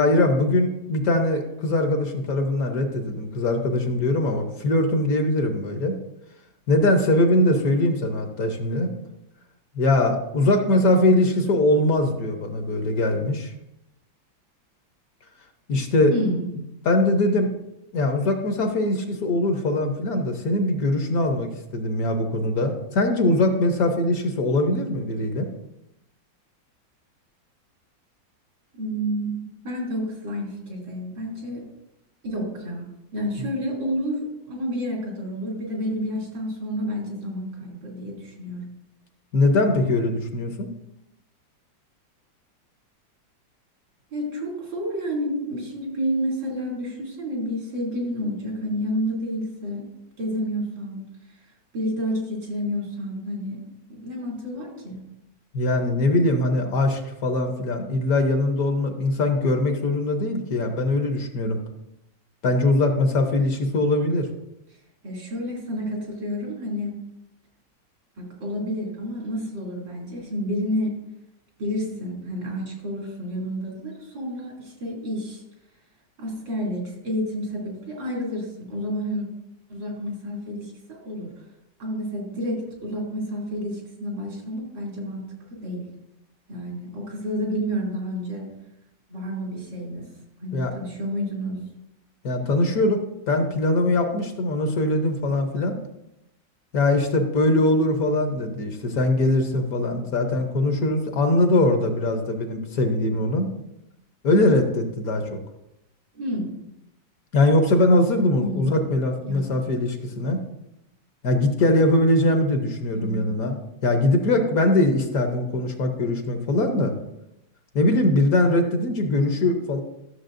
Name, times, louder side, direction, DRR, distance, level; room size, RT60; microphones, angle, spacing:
voice 1, 0.0-6.0 6.7-8.9 9.7-13.5 15.7-16.1 16.8-17.5 17.9-25.5 33.4-33.5 39.3-40.7 55.5-61.6 62.4-64.3 90.5-90.7 92.2-95.8 96.7-103.5 104.2-105.4 107.3-110.4 111.2-113.6 113.8-116.9 117.7-119.8, left 2 dB, 60° left, 5 dB, 1.2 m, -22 dB
voice 2, 16.1-16.5 28.8-31.7 32.2-38.6 44.1-49.9 50.2-51.0 51.7-53.6 53.9-55.0 65.0-67.0 68.2-71.0 71.6-75.4 76.2-79.3 79.7-81.3 81.8-85.2 85.5-85.8 86.5-88.5 89.1-90.1 90.4-91.6 106.1-106.5 108.4-108.9 109.2-109.6 113.0-113.3, equal, 85° right, -3 dB, 3.5 m, -30 dB
13.0 x 7.0 x 2.5 m, 0.85 s
omnidirectional pair, 2.0 m